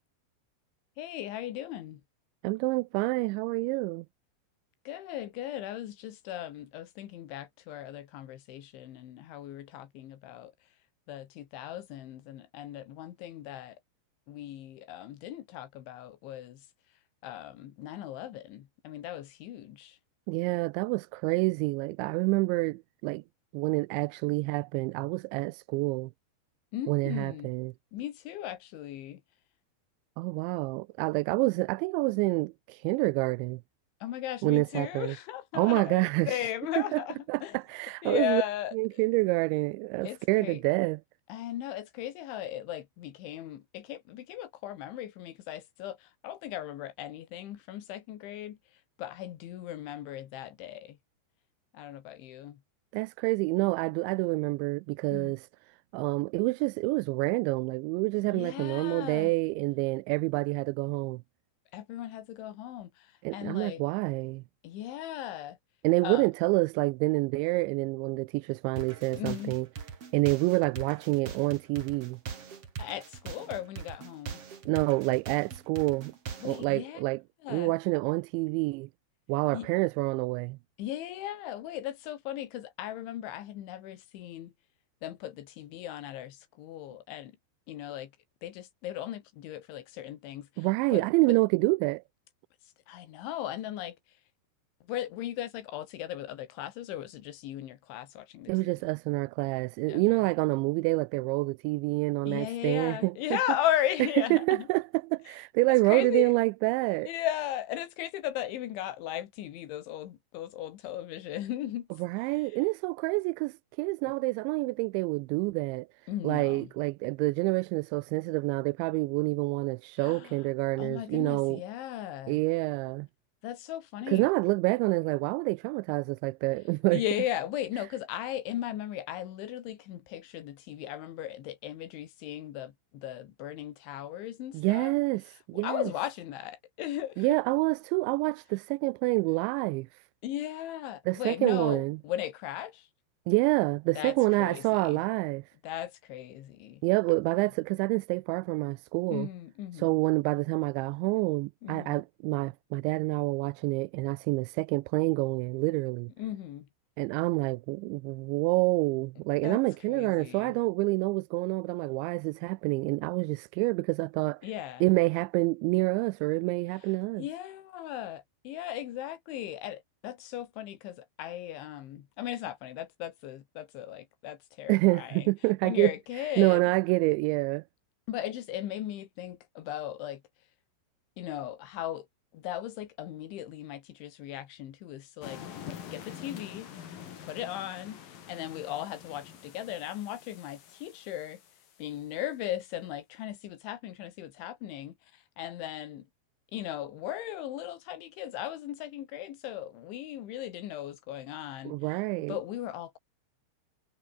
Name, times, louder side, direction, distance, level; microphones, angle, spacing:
voice 1, 1.0-2.0 4.9-10.5 11.1-13.8 14.3-16.6 17.2-20.0 26.7-27.5 27.9-29.2 34.0-37.6 38.0-38.8 40.0-40.6 41.3-48.6 49.0-51.0 51.7-52.6 55.1-55.4 58.3-59.3 61.7-63.8 64.6-65.6 66.0-66.3 69.1-69.6 72.8-74.4 76.4-77.0 77.4-77.7 79.5-79.7 80.8-84.5 85.0-87.3 87.7-88.1 88.4-91.0 92.9-94.0 94.9-98.5 99.9-100.2 102.3-104.7 105.7-106.3 107.1-111.9 112.2-112.3 116.1-116.7 120.0-120.4 120.8-122.4 123.4-124.3 126.9-134.9 135.5-137.4 140.2-142.9 144.0-145.0 145.6-146.8 149.1-150.0 151.6-152.0 156.2-156.7 159.4-159.6 159.9-160.6 164.4-164.9 167.2-175.3 175.6-176.7 178.1-180.2 181.2-182.1 182.3-186.7 187.2-188.0 188.3-191.4 191.8-196.1 196.5-201.8 202.3-203.0, left 12 dB, 80° left, 4.3 m, -37 dB
voice 2, 2.4-4.1 20.3-23.2 23.5-26.1 26.9-27.7 30.2-33.6 34.4-35.1 35.6-36.5 36.9-37.0 37.3-38.4 38.7-41.0 52.9-55.5 55.9-61.2 63.2-64.4 65.8-69.7 70.1-72.2 74.7-76.1 76.4-77.2 77.5-78.9 79.3-80.6 90.6-92.0 98.5-103.4 104.3-104.8 105.1-107.1 112.0-115.9 116.2-121.6 122.3-123.1 124.1-127.0 134.5-135.9 137.2-140.0 141.1-142.0 143.3-145.4 146.8-149.3 149.8-156.1 157.0-164.4 164.8-167.2 174.7-175.9 176.4-177.6 201.7-202.4, right 24 dB, 85° right, 2.8 m, -27 dB
sound 1, 68.8-76.7, right 6 dB, 35° right, 3.1 m, -41 dB
sound 2, 185.2-191.9, left 9 dB, 55° left, 3.7 m, -46 dB
omnidirectional pair, 5.4 m